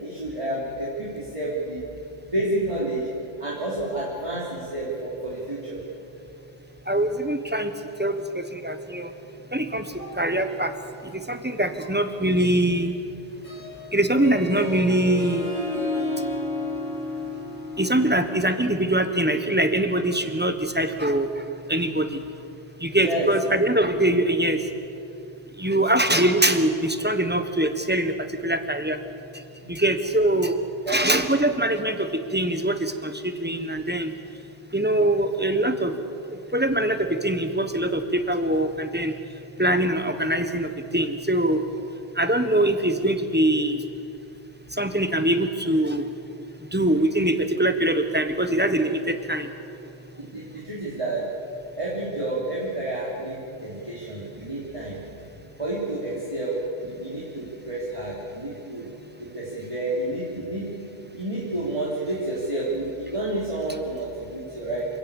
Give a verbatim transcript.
He should um, equip himself with the basic knowledge and also advance himself for, for the future. I was even trying to tell this person that, you know, when it comes to career path, it is something that is not really, it is something that is not really, it's something that is an individual thing. I feel like anybody should not decide for anybody. You get, because Yes. at the end of the day, you, yes, you have to be able to be strong enough to excel in a particular career. You get, so the project management of the thing is what is considering, and then you know a lot of project management of the thing involves a lot of paperwork and then planning and organizing of the thing. So I don't know if it's going to be something you can be able to do within a particular period of time because it has a limited time. The, the truth is that every job, every career needs dedication, you need time. For you to excel, you, you need to press hard, you need to, to persevere, you need, you, need, you need to motivate yourself. You don't need someone to motivate you, right?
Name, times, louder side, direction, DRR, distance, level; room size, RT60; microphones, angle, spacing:
voice 1, 0.0-1.9 2.3-3.0 3.4-5.8 9.9-10.2 23.0-23.6 24.1-24.2 30.9-31.0 50.2-51.2 51.8-55.0 55.6-58.9 59.2-60.6 61.1-64.9, right 1 dB, 25° right, -6 dB, 3.4 m, -30 dB
voice 2, 6.9-7.7 8.0-9.1 9.5-9.9 10.2-10.7 11.1-12.9 13.9-15.5 17.8-21.3 21.7-22.2 22.8-24.6 25.6-28.2 28.4-29.0 29.7-30.6 30.9-34.1 34.7-35.9 36.3-39.1 39.6-41.6 42.2-43.8 44.8-46.1 46.7-49.5, right 1 dB, 10° right, 8 dB, 1.1 m, -23 dB
Harp, 13.3-18.8, left 2 dB, 75° left, 7.4 m, -32 dB
28.5 x 17.0 x 7.2 m, 2.7 s
omnidirectional pair, 1.3 m